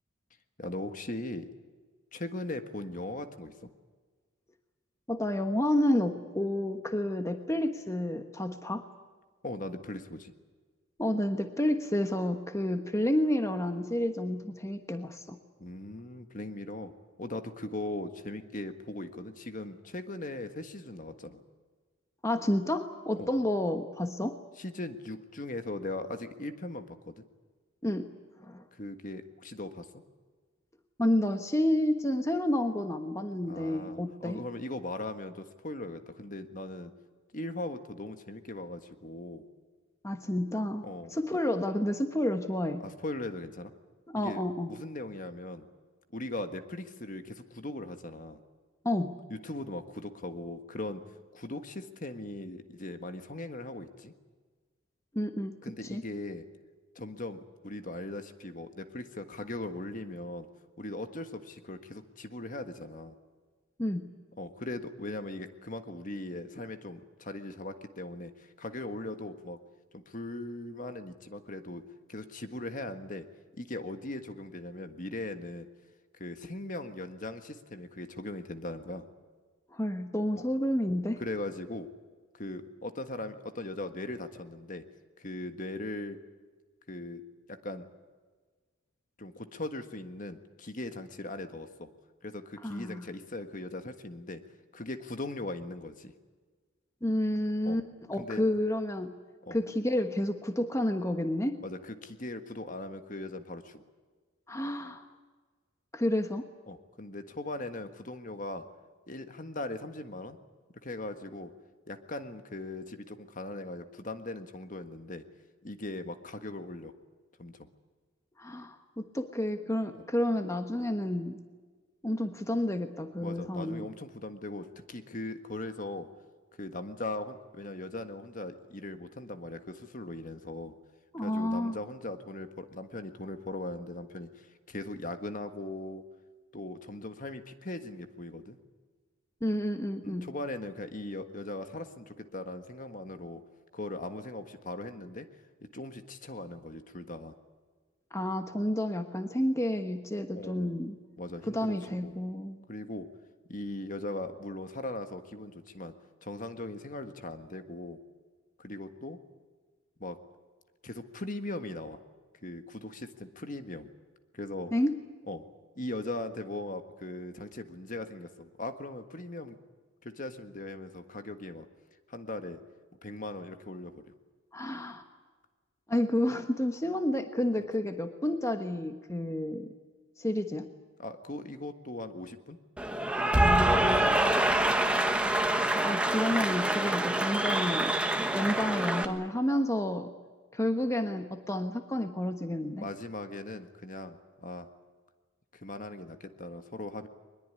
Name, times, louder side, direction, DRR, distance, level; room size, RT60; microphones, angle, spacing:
voice 1, 0.6-1.5 2.1-3.7 9.4-10.3 15.6-16.9 17.2-21.4 23.2-23.3 24.6-27.2 28.7-29.9 33.5-36.9 37.3-39.5 40.8-41.2 42.8-43.7 44.1-45.7 46.1-48.4 49.3-51.0 51.3-54.1 55.6-56.5 56.9-60.5 60.8-63.1 64.4-69.6 69.9-71.8 72.1-73.3 73.5-75.7 76.2-79.0 80.4-80.5 81.2-81.9 82.3-84.8 85.2-86.2 86.9-87.2 87.5-87.9 89.2-91.9 92.2-94.4 94.7-96.1 97.6-97.8 98.2-98.4 99.5-99.6 101.6-103.8 106.7-108.6 109.1-110.4 110.8-111.5 111.9-115.2 115.6-116.9 117.4-117.7 123.2-126.1 126.6-130.7 131.2-136.1 136.5-138.6 140.0-143.4 143.7-145.3 145.7-147.3 150.3-150.8 151.2-152.2 152.7-153.1 153.5-155.9 156.2-158.0 158.6-159.2 160.0-160.2 160.8-162.0 162.4-163.9 164.3-164.7 165.3-165.4 165.8-169.6 170.0-171.7 172.1-172.6 173.0-174.0 181.0-182.6 183.1-184.2 184.5-184.8 192.8-194.7 195.5-197.1, left 2 dB, 40° left, 9 dB, 1.5 m, -39 dB
voice 2, 5.1-8.9 11.0-15.4 22.2-24.4 27.8-28.1 28.4-28.6 31.0-34.4 40.0-40.8 41.1-42.8 44.1-44.7 48.8-49.2 55.1-55.6 55.8-56.0 63.8-64.1 79.7-81.2 92.6-93.1 97.0-99.1 99.5-101.6 104.5-105.0 105.9-106.4 118.4-121.4 122.0-123.9 131.1-131.8 139.4-140.3 148.1-150.9 151.4-152.6 164.7-164.9 174.5-175.0 175.9-179.7 180.2-180.7 183.4-184.1 184.4-184.5 185.8-187.9 188.3-190.1 190.5-192.9, left 1 dB, 15° left, 7 dB, 1.2 m, -30 dB
Cheering / Applause, 182.8-189.1, right 1 dB, 5° right, 1.4 m, -26 dB
22.0 x 21.0 x 9.7 m, 1.4 s
head